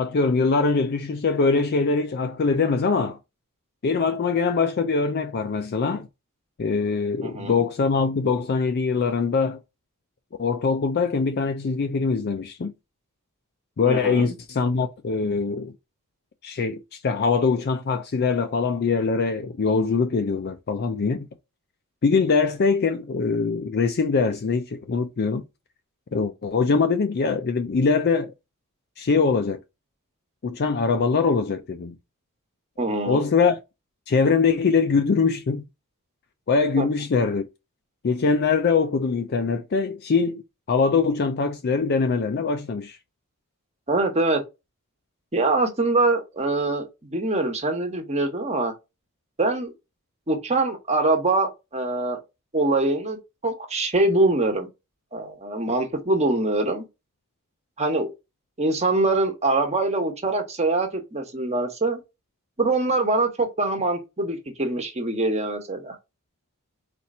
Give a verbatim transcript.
atıyorum yıllar önce düşünse böyle şeyler hiç akıl edemez ama benim aklıma gelen başka bir örnek var mesela. Ee, Hı hı. doksan altı doksan yedi yıllarında ortaokuldayken bir tane çizgi film izlemiştim. Hı Böyle hı. insanlar e, şey işte havada uçan taksilerle falan bir yerlere yolculuk ediyorlar falan diye. Bir gün dersteyken e, resim dersinde hiç unutmuyorum. E, hocama dedim ki ya dedim ileride şey olacak. Uçan arabalar olacak dedim. Hı O hı. sıra çevremdekileri güldürmüştüm. Bayağı gülmüşlerdi. Geçenlerde okudum internette. Çin havada uçan taksilerin denemelerine başlamış. Evet, evet. Ya aslında e, bilmiyorum sen ne düşünüyorsun ama ben uçan araba e, olayını çok şey bulmuyorum. E, mantıklı bulmuyorum. Hani insanların arabayla uçarak seyahat etmesindense dronlar bana çok daha mantıklı bir fikirmiş gibi geliyor mesela.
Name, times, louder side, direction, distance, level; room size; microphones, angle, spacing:
voice 1, 0.0-3.2 3.8-6.1 6.6-9.6 10.4-12.7 13.8-15.7 16.4-21.3 22.0-25.4 26.1-28.3 29.0-29.6 30.4-32.0 33.1-33.6 34.1-35.6 36.5-37.4 38.0-40.4 40.7-43.0, left 4 dB, 45° left, 0.4 m, -23 dB
voice 2, 7.2-7.6 13.9-14.3 32.8-33.2 36.8-36.9 43.9-44.4 45.3-48.7 49.4-49.7 50.3-52.2 52.5-53.2 53.4-54.7 55.1-56.8 57.8-58.1 58.6-62.0 62.6-66.0, right 2 dB, 30° right, 1.1 m, -24 dB
4.2 x 2.5 x 4.2 m
head